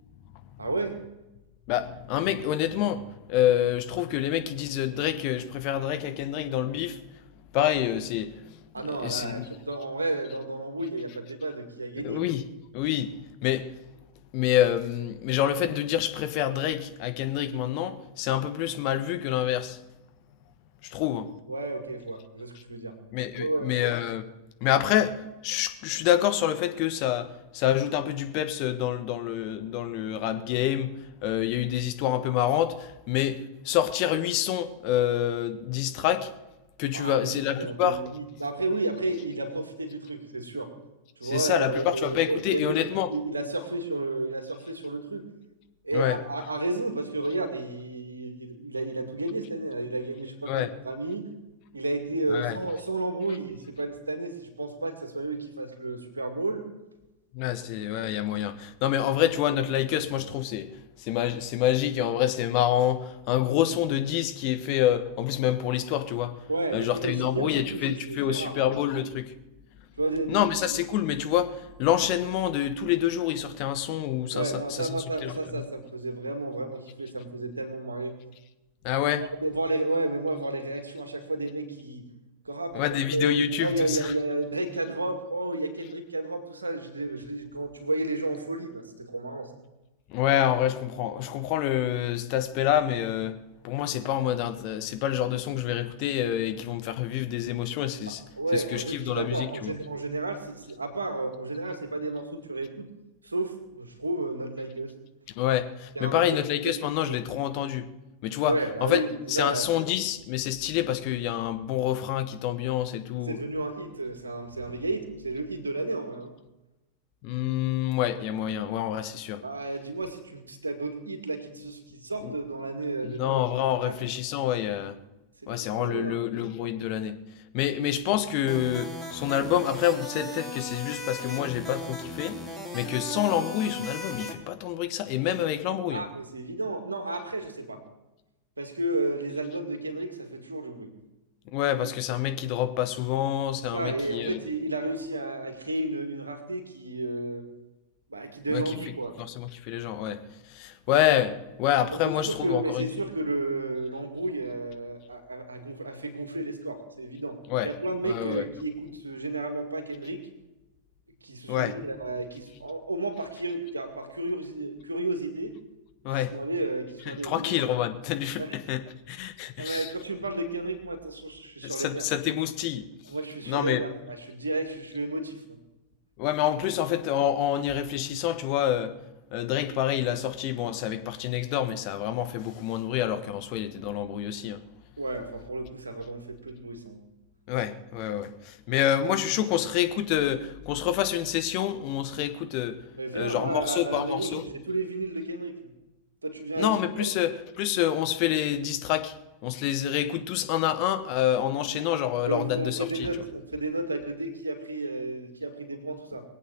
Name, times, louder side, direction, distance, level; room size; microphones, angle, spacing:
voice 1, 0.6-1.0 8.7-12.2 21.5-23.0 23.4-23.7 36.9-40.7 41.2-42.8 43.1-45.3 45.8-51.3 51.7-56.6 58.9-59.0 66.5-68.7 70.0-70.5 74.3-78.1 79.4-82.0 82.5-89.5 98.1-102.9 103.2-104.9 106.0-106.2 106.6-107.2 108.5-109.7 113.2-116.3 119.4-124.0 125.4-126.2 135.9-137.8 138.6-140.9 143.7-147.4 148.1-149.2 151.9-157.4 157.6-160.2 161.2-165.5 166.1-167.6 168.4-168.6 169.6-172.1 173.0-175.6 185.0-187.0 193.0-195.7 196.2-196.7 197.1-197.2 202.3-206.2, right 2 dB, 75° right, 2.3 m, -32 dB
voice 2, 1.7-7.0 7.5-8.3 9.0-9.5 12.0-12.4 12.7-13.1 13.4-13.7 14.3-19.8 20.8-21.3 23.1-24.2 24.6-36.3 36.8-38.0 41.2-43.1 45.9-46.2 50.5-50.7 52.3-52.6 57.3-60.7 61.0-66.4 66.7-69.3 70.3-74.5 74.8-75.6 78.8-79.3 82.7-84.1 90.1-93.4 93.6-98.2 98.5-99.7 105.4-107.9 108.2-109.0 109.3-113.4 117.2-119.4 122.2-122.3 123.0-125.0 125.5-127.2 127.5-132.4 132.7-136.0 141.5-144.4 148.5-148.6 149.2-150.2 150.5-152.9 157.5-157.7 158.0-158.4 161.5-161.7 166.0-166.4 167.2-169.9 171.6-172.8 173.5-173.8 176.2-178.9 179.3-184.6 187.5-192.8 193.1-194.4 196.6-199.1 199.4-203.1, left 11 dB, 45° left, 1.4 m, -27 dB
sound 1, 128.5-134.3, left 1 dB, 5° right, 3.8 m, -37 dB
22.0 x 8.5 x 6.6 m
figure-of-eight pair, 90°, 0 cm